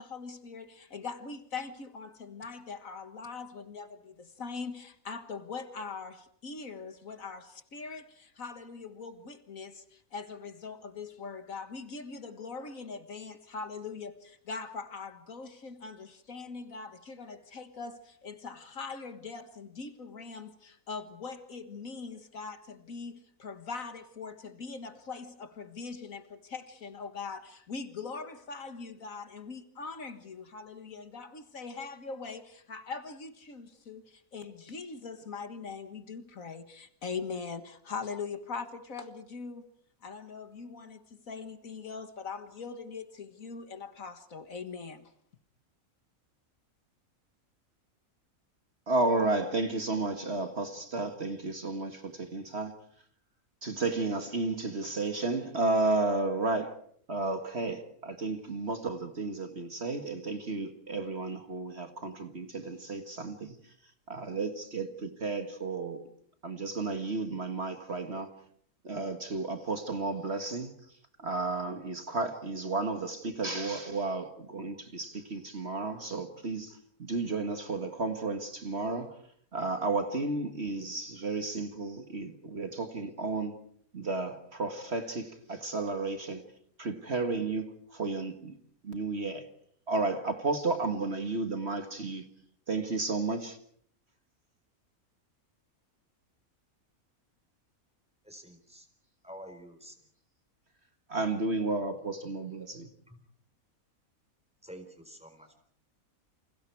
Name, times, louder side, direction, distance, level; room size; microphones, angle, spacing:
voice 1, 0.0-39.7 40.0-45.1, left 4 dB, 65° left, 2.0 m, -42 dB
voice 2, 48.9-52.7 53.6-56.7 57.1-63.6 64.1-66.0 66.4-68.3 68.8-70.7 71.2-79.1 79.5-83.5 83.9-86.4 86.8-88.6 88.8-89.5 89.9-92.2 92.7-93.6 101.1-102.9, right 3 dB, 45° right, 2.0 m, -32 dB
voice 3, 98.2-98.9 99.2-100.1 103.1-103.2 104.6-105.6, equal, 5° right, 4.2 m, -49 dB
29.5 x 27.0 x 4.7 m
omnidirectional pair, 1.5 m